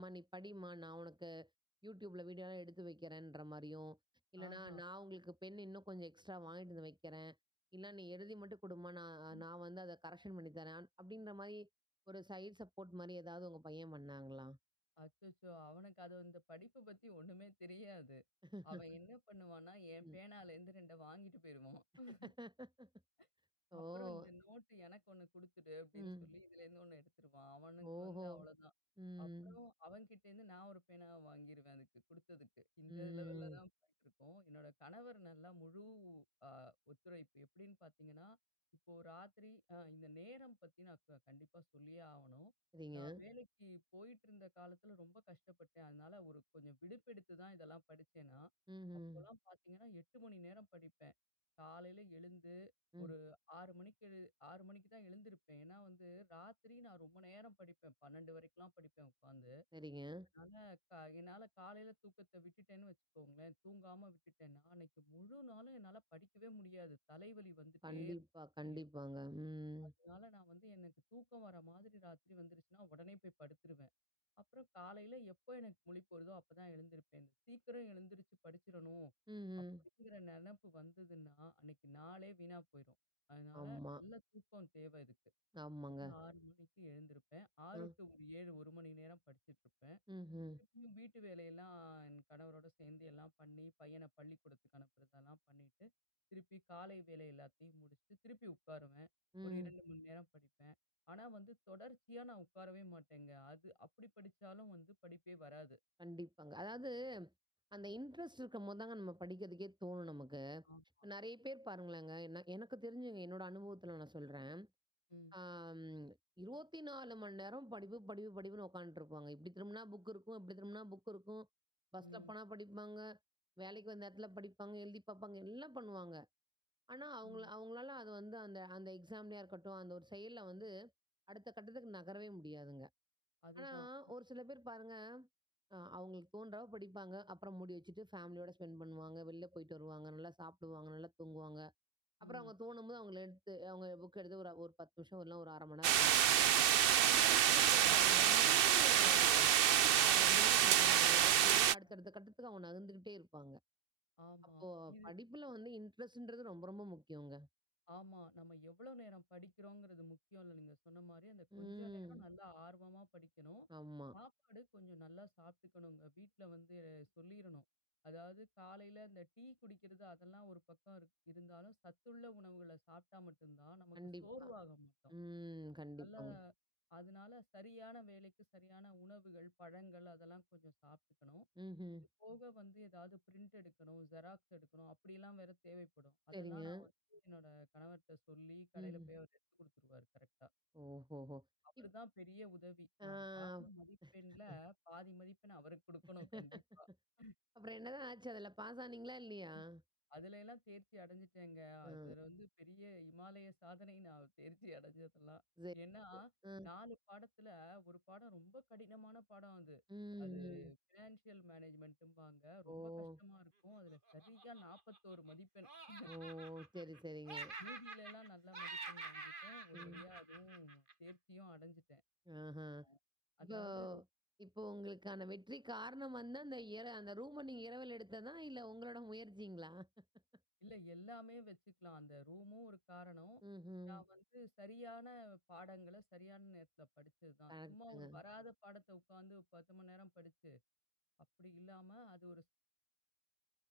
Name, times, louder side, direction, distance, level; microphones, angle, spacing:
voice 1, 0.0-1.5 1.8-4.0 4.3-7.4 7.7-11.7 12.1-14.6 18.5-18.8 20.0-20.2 22.1-22.9 23.7-24.3 25.9-26.3 27.8-28.4 29.0-29.6 32.9-33.6 42.7-43.2 48.7-49.3 52.9-53.1 59.7-60.3 67.8-69.9 79.3-79.8 83.5-84.0 85.5-86.1 87.7-87.9 90.1-90.6 99.3-99.7 106.0-107.3 107.7-110.6 111.0-114.7 115.3-121.5 121.9-123.2 123.6-126.3 126.9-130.9 131.3-132.9 133.6-135.3 135.7-141.7 142.2-146.4 147.1-149.5 150.0-153.6 154.6-157.5 161.5-162.2 163.7-164.2 173.9-174.3 175.1-176.4 181.6-182.1 186.3-186.9 188.7-189.1 190.7-191.4 191.8-191.9 193.0-193.7 194.0-194.1 194.5-194.6 196.3-196.6 197.6-199.8 201.8-202.1 205.6-205.7 206.1-206.7 209.9-210.7 212.7-213.2 216.1-217.5 219.7-220.0 222.3-222.9 223.4-224.0 224.4-230.0 233.4-234.0 237.5-238.2, equal, 5° right, 6.9 m, -49 dB
voice 2, 4.4-4.8 9.3-9.4 15.0-18.2 18.6-22.3 23.2-23.3 23.7-28.7 29.2-33.7 34.0-38.4 38.9-42.5 42.9-48.5 49.1-51.1 51.6-52.7 53.0-59.6 60.3-68.2 68.6-68.8 70.0-73.9 74.4-79.1 79.6-79.7 80.0-82.9 83.3-85.2 86.0-89.6 89.8-90.0 90.6-95.9 96.3-99.1 99.4-100.7 101.1-105.8 110.6-111.1 115.1-115.4 122.0-122.3 127.2-127.5 133.4-134.1 142.2-142.5 147.8-147.9 154.2-155.1 157.9-163.7 164.1-167.6 168.0-175.1 176.0-176.5 176.9-181.5 181.9-189.3 189.6-190.5 191.8-196.9 197.2-197.3 199.5-199.6 200.1-205.4 205.7-206.3 206.6-209.8 210.2-216.1 217.6-222.0 222.8-223.0 223.4-224.0 230.6-233.4 233.8-240.6 241.4-242.5, left 1 dB, 20° left, 4.8 m, -55 dB
sound 1, 145.8-151.8, right 10 dB, 55° right, 0.7 m, -28 dB
Laughter, 214.1-215.3 215.6-217.0 217.3-218.3 218.5-221.1, right 3 dB, 35° right, 2.2 m, -49 dB
omnidirectional pair, 1.5 m